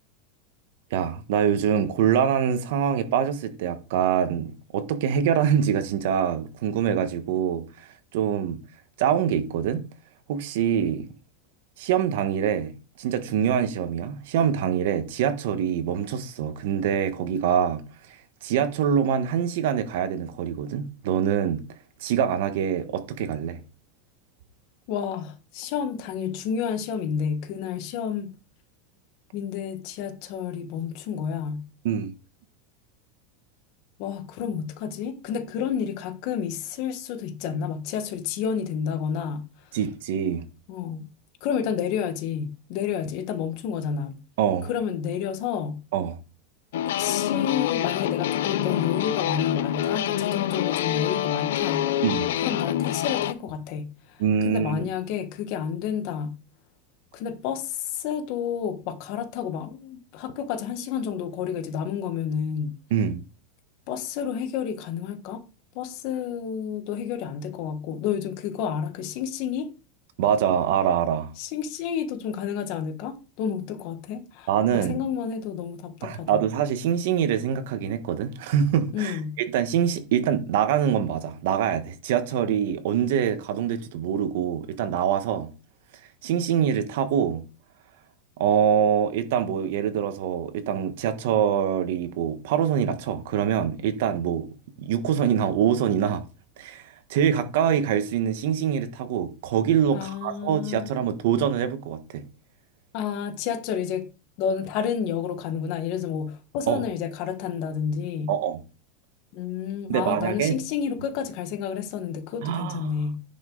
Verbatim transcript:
야, 나 요즘 곤란한 상황에 빠졌을 때 약간 어떻게 해결하는지가 진짜 궁금해가지고 좀 짜온 게 있거든? 혹시 시험 당일에, 진짜 중요한 시험이야? 시험 당일에 지하철이 멈췄어. 근데 거기가 지하철로만 한 시간을 가야 되는 거리거든? 너는 지각 안 하게 어떻게 갈래? 와, 시험 당일 중요한 시험인데, 그날 시험인데 지하철이 멈춘 거야. 음. 와, 그럼 어떡하지? 근데 그런 일이 가끔 있을 수도 있지 않나? 막 지하철이 지연이 된다거나, 있지, 있지. 어. 그럼 일단 내려야지. 내려야지. 일단 멈춘 거잖아. 어, 그러면 내려서, 어, 혹시 만약에 내가 조금 더 여유가 만약에 많다? 그러니까 재정적으로 좀 여유가 많다? 음, 그럼 나는 택시를 탈 것 같아. 근데 음, 만약에 그게 안 된다. 근데 버스도 막 갈아타고 막 학교까지 한 시간 정도 거리가 이제 남은 거면은 음. 버스로 해결이 가능할까? 버스도 해결이 안 될 것 같고. 너 요즘 그거 알아? 그 싱싱이? 맞아, 알아, 알아. 싱싱이도 좀 가능하지 않을까? 넌 어떨 것 같아? 나 나는 생각만 해도 너무 답답하다. 나도 사실 싱싱이를 생각하긴 했거든. 응, 일단 싱싱 일단 나가는 건 맞아. 나가야 돼. 지하철이 언제 가동될지도 모르고 일단 나와서 싱싱이를 타고 어 일단 뭐 예를 들어서 일단 지하철이 뭐 팔 호선이라 쳐. 그러면 일단 뭐 육 호선이나 오 호선이나 제일 가까이 갈 수 있는 싱싱이를 타고 거길로 가서 아, 지하철 한번 도전을 해볼 것 같아. 아, 지하철 이제 너는 다른 역으로 가는구나. 예를 들어서 뭐 호선을 어, 이제 어, 갈아탄다든지. 어. 음, 근데 아, 나는 만약에 싱싱이로 끝까지 갈 생각을 했었는데 그것도 괜찮네.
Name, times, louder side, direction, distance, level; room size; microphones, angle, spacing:
voice 1, 0.9-8.6 9.0-9.8 10.3-11.1 11.8-12.7 13.0-17.8 18.4-21.6 22.0-23.6 31.8-32.1 39.7-40.5 44.4-44.7 45.9-46.2 52.0-52.3 54.2-54.9 62.9-63.2 70.2-71.3 74.5-75.0 76.0-85.5 86.2-87.4 88.4-94.5 94.8-96.2 96.6-102.2 106.7-106.8 108.3-108.6 109.9-110.6 112.4-112.8, right 8 dB, 65° right, 1.3 m, -24 dB
voice 2, 24.9-28.3 29.3-31.7 34.0-39.4 40.7-41.1 41.4-44.2 44.6-45.8 46.9-51.9 52.4-56.4 57.1-62.8 63.9-65.4 65.7-69.7 71.4-76.4 78.9-79.4 99.9-100.9 102.9-104.1 104.4-108.3 109.3-113.2, left 7 dB, 45° left, 1.3 m, -30 dB
sound 1, 46.7-53.3, left 11 dB, 85° left, 0.6 m, -26 dB
10.5 x 5.4 x 3.9 m
supercardioid pair, 165°, 0 cm